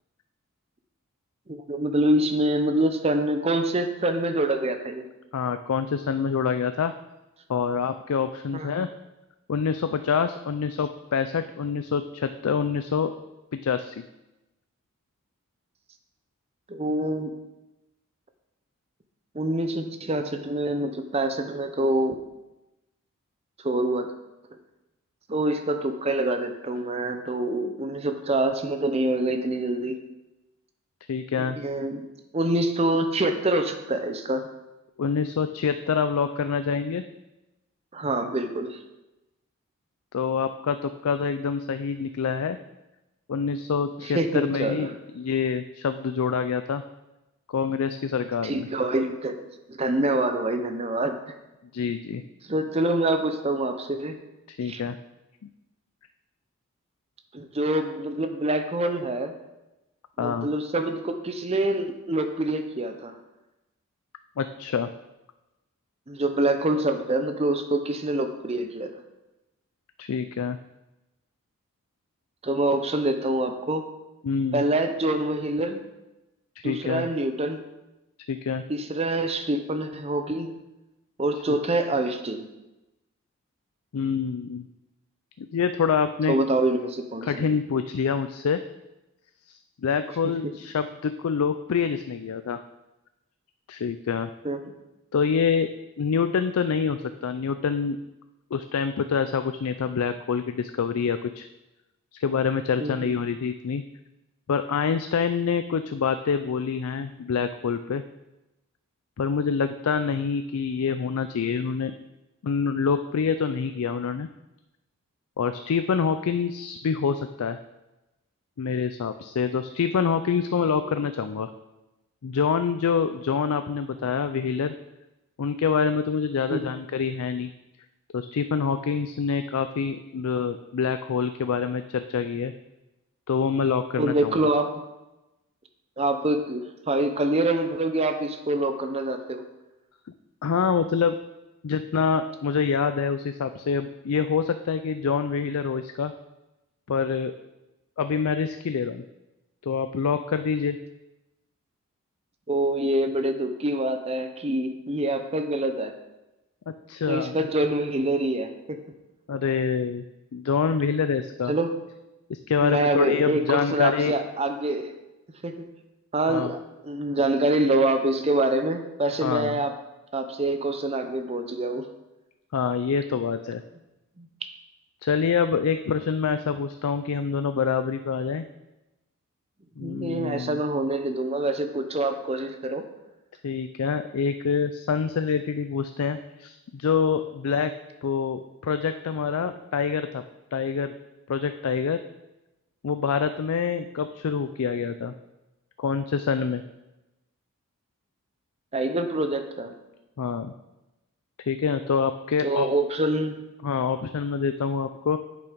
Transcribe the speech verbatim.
तो मतलब इसमें मतलब सन कौन से सन में जोड़ा गया था ये? हाँ, कौन से सन में जोड़ा गया था? और आपके ऑप्शंस हैं हाँ। उन्नीस सौ पचास, उन्नीस सौ पैंसठ, उन्नीस सौ छिहत्तर, उन्नीस सौ पिचासी। तो उन्नीस सौ छियासठ में मतलब पैंसठ में तो शोर हुआ था। तो इसका तुक्का ही लगा देता हूँ मैं तो। उन्नीस सौ पचास में तो नहीं होगा इतनी जल्दी। ठीक है। उन्नीस सौ छिहत्तर हो सकता है इसका। उन्नीस सौ छिहत्तर आप लॉक करना चाहेंगे? हाँ बिल्कुल। तो आपका तुक्का तो एकदम सही निकला है। उन्नीस सौ छिहत्तर में ही चलो ये शब्द जोड़ा गया था कांग्रेस की सरकार में। ठीक है भाई, ध- धन्यवाद भाई धन्यवाद। जी जी। तो चलो मैं पूछता हूँ आपसे। ठीक है। जो मतलब ब्लैक होल है, हाँ। मतलब शब्द को किसने लोकप्रिय किया था? अच्छा। जो ब्लैक होल शब्द है मतलब उसको किसने लोकप्रिय किया था? ठीक है। तो मैं ऑप्शन देता हूँ आपको। हम्म। पहला है जॉन व्हीलर। ठीक दूसरा है। है न्यूटन। ठीक है। तीसरा है स्टीफन हॉकिंग। और ठीक। चौथा है आइंस्टीन। हम्म। ये थोड़ा आपने तो बताओ इनमें से कौन सा है? कठिन पूछ लिया मुझसे। ब्लैक होल शब्द को लोकप्रिय जिसने किया था। ठीक है। तो ये न्यूटन तो नहीं हो सकता। न्यूटन उस टाइम पे तो ऐसा कुछ नहीं था, ब्लैक होल की डिस्कवरी या कुछ उसके बारे में चर्चा नहीं हो रही थी इतनी। पर आइंस्टाइन ने कुछ बातें बोली हैं ब्लैक होल पे। पर मुझे लगता नहीं कि ये होना चाहिए। उन्होंने उन लोकप्रिय तो नहीं किया उन्होंने। और स्टीफन हॉकिंस भी हो सकता है मेरे हिसाब से। तो स्टीफन हॉकिंस को मैं लॉक करना चाहूंगा। जॉन जो जॉन आपने बताया व्हीलर, उनके बारे में तो मुझे ज़्यादा जानकारी है नहीं। तो स्टीफन हॉकिंस ने काफ़ी ब्लैक होल के बारे में चर्चा की है। तो वो मैं लॉक तो करना देख लो चाहूंगा। आप आप क्लियर है मतलब कि आप इसको लॉक करना चाहते हो? हाँ, मतलब जितना मुझे याद है उस हिसाब से ये हो सकता है कि जॉन व्हीलर हो इसका। पर अभी मैं रिस्क ही ले रहा हूँ। तो आप लॉक कर दीजिए। तो ये बड़े दुख की बात है कि ये आपका गलत है। अच्छा। तो इसका जॉन व्हीलर ही है। अरे, जॉन व्हीलर है इसका। चलो इसके बारे मैं में अब थोड़ी अब एक क्वेश्चन जानकारी। आपसे आगे हाँ, हाँ। जानकारी लो आप इसके बारे में। वैसे मैं हाँ। आप आपसे एक क्वेश्चन आगे पहुंच गया हूँ। हाँ, ये तो बात है। चलिए, अब एक प्रश्न मैं ऐसा पूछता हूँ कि हम दोनों बराबरी पे आ जाएं। नहीं ऐसा हम्म। मैं होने नहीं दूंगा, वैसे पूछो आप कोशिश करो। ठीक है। एक सन से रिलेटेड ही पूछते हैं। जो ब्लैक वो प्रोजेक्ट हमारा टाइगर था, टाइगर प्रोजेक्ट टाइगर, वो भारत में कब शुरू किया गया था? कौन से सन में? टाइगर प्रोजेक्ट था? हाँ। ठीक है, तो आपके तो ऑप ऑप्शन। हाँ, ऑप्शन में देता हूँ आपको।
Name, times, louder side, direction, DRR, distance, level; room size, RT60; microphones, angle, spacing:
voice 1, 1.5-5.1 8.5-8.8 16.7-17.3 19.3-22.2 23.6-24.1 25.3-30.0 31.6-32.0 32.3-34.5 37.9-38.8 44.0-44.9 48.4-49.4 49.7-51.3 52.4-54.2 54.6-54.8 57.3-59.3 60.2-63.2 66.1-68.9 72.4-73.9 74.5-75.8 76.6-77.6 78.7-80.5 81.2-82.4 86.3-87.5 94.4-94.6 102.8-103.1 126.5-126.7 134.0-134.7 136.0-139.4 152.5-155.9 157.1-158.8 161.5-161.7 162.6-164.9 165.4-165.6 166.1-166.6 166.8-169.7 170.1-171.9 174.2-174.3 179.8-182.8 198.7-199.7 202.4-203.4, right 1 dB, 30° right, 8 dB, 0.7 m, -26 dB
voice 2, 5.3-6.9 7.5-8.9 9.5-13.1 13.5-14.0 31.1-31.6 35.0-37.0 40.1-42.6 43.3-44.9 45.2-46.8 47.5-48.7 51.7-52.2 54.5-55.0 60.2-60.5 64.4-64.9 70.0-70.6 74.2-74.6 76.6-77.1 78.3-78.6 81.5-81.6 83.9-84.6 85.4-86.4 87.2-88.6 89.5-89.6 89.8-92.6 93.7-94.3 95.1-95.7 96.0-98.0 98.5-101.5 102.1-103.8 104.5-108.0 109.2-111.9 112.4-114.3 115.4-117.6 118.6-121.5 122.2-124.7 125.4-127.5 128.1-132.5 133.3-134.4 140.4-141.1 141.6-146.1 146.9-147.3 148.0-149.0 149.6-150.8 156.7-157.3 159.3-160.0 160.3-161.5 162.3-164.2 166.3-166.5 169.2-169.6 172.5-173.6 175.0-178.4 179.8-180.6 183.4-187.7 188.0-190.2 190.5-190.9 191.3-192.0 192.8-195.1 195.8-196.6 200.2-200.5 201.5-202.7 203.6-205.2, left 6 dB, 85° left, 10 dB, 0.4 m, -26 dB
8.4 x 6.8 x 5.1 m, 0.98 s
head